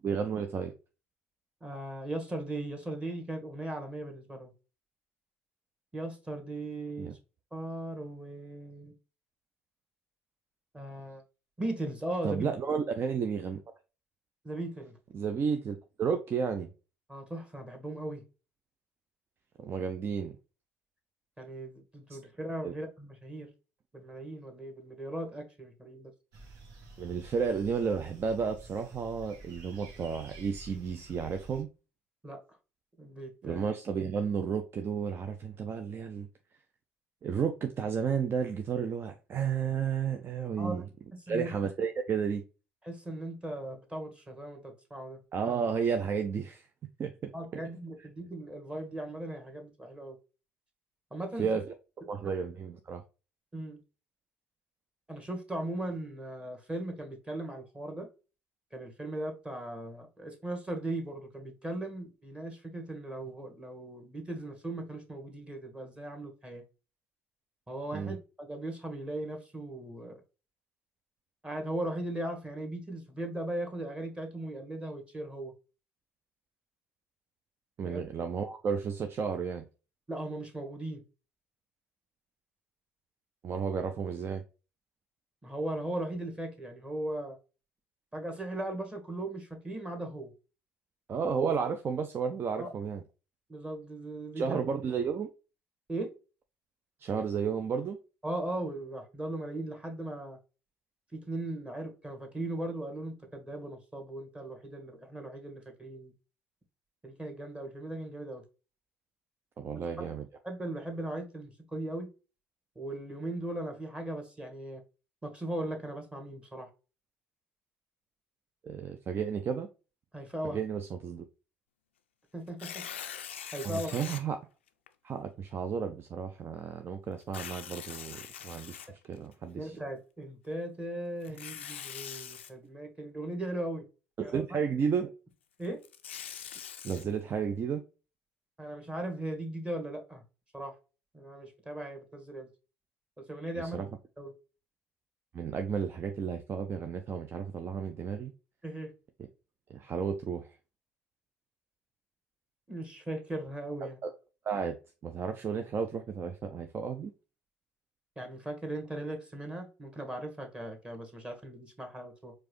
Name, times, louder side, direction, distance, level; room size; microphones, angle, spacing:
voice 1, 0.0-0.7 7.0-7.2 12.2-13.6 15.1-16.7 19.6-20.4 22.1-22.2 22.6-22.7 27.0-31.7 33.4-36.3 37.2-40.9 41.3-42.4 45.3-46.7 47.0-47.6 51.4-51.6 52.1-53.0 67.9-68.2 77.8-79.7 83.4-84.4 91.1-93.0 94.4-95.3 97.0-98.0 109.6-110.3 118.6-119.7 120.4-121.2 123.6-124.4 125.0-128.8 129.1-129.7 134.2-135.1 136.8-137.8 143.5-143.9 145.3-148.3 149.7-150.5 153.8-154.1 154.5-154.8 155.0-157.1, right 6 dB, 40° right, 0.5 m, -32 dB
voice 2, 1.6-4.5 5.9-7.1 7.5-8.9 10.7-11.2 11.6-12.5 14.4-15.0 17.1-18.2 21.4-23.5 23.9-26.1 32.2-32.4 33.0-33.7 40.6-40.8 41.3-41.5 42.8-45.2 47.3-50.2 51.1-51.5 52.2-52.3 53.5-53.8 55.1-58.1 58.7-66.6 67.7-70.2 71.4-75.5 77.8-78.0 80.1-81.0 85.4-87.4 88.1-90.3 92.6-92.7 93.5-94.6 95.9-96.1 98.2-100.4 101.1-106.1 107.0-108.4 110.4-112.1 112.7-114.8 115.2-116.7 120.1-120.6 122.3-122.8 123.5-123.9 129.6-133.8 134.2-134.4 135.6-135.8 138.6-140.2 140.5-140.7 141.1-142.5 143.2-143.8 144.2-144.3 148.6-148.9 152.7-154.0 158.2-162.3, right 1 dB, 15° right, 1.4 m, -38 dB
sound 1, 26.3-31.6, right 3 dB, 65° right, 1.0 m, -50 dB
Tearing, 122.5-124.2 124.9-125.0 127.2-129.3 131.2-132.5 135.6-137.0, left 9 dB, 90° left, 0.4 m, -43 dB
4.7 x 2.5 x 3.1 m
hypercardioid pair, 55°, 6 cm